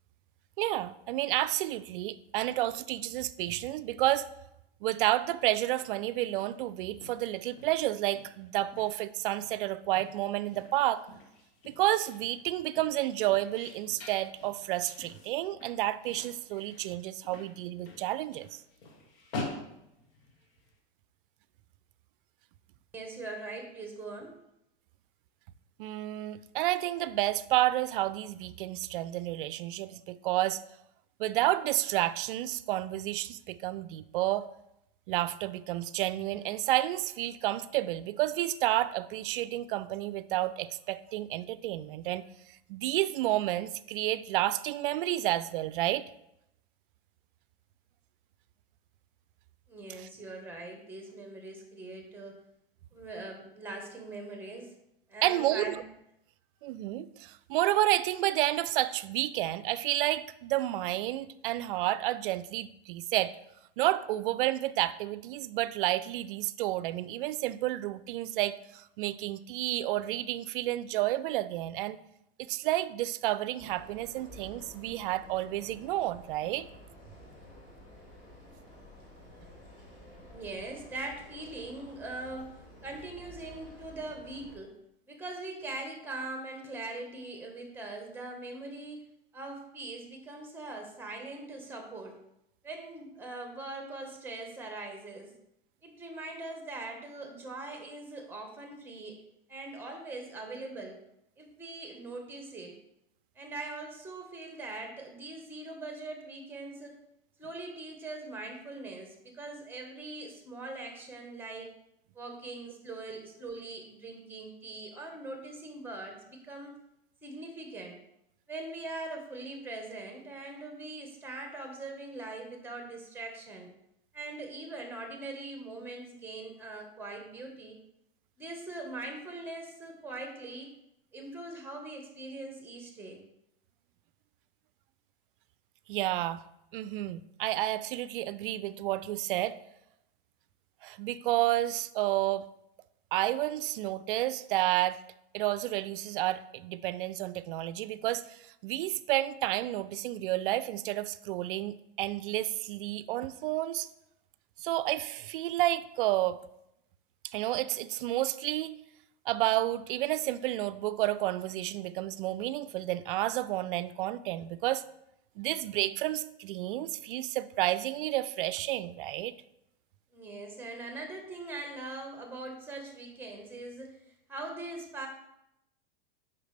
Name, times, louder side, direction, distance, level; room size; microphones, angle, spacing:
voice 1, 0.6-4.3 4.8-11.1 11.7-18.6 25.8-30.6 31.2-34.5 35.1-42.2 42.7-46.1 50.0-50.1 55.2-55.8 56.6-63.4 63.8-72.0 72.4-76.7 135.9-136.4 136.7-139.6 140.8-142.5 143.1-145.0 145.3-153.9 154.6-156.4 157.2-158.7 159.3-164.8 165.4-169.3, right 15 dB, 60° right, 0.4 m, -30 dB
sound 1, 6.3-20.7, left 2 dB, 65° left, 1.5 m, -47 dB
voice 2, 22.9-24.3 49.7-52.4 52.9-54.7 55.1-55.8 80.3-84.7 85.1-89.0 89.3-92.2 92.6-95.3 95.8-99.2 99.5-101.0 101.4-102.7 103.3-107.0 107.4-111.7 112.1-116.7 117.2-118.0 118.5-123.7 124.1-127.8 128.4-130.7 131.1-133.2 170.1-174.0 174.3-175.1, right 2 dB, 5° right, 1.3 m, -41 dB
sound 2, 73.6-84.6, left 1 dB, 25° left, 2.3 m, -52 dB
6.3 x 5.7 x 3.3 m
hypercardioid pair, 125°, 30 cm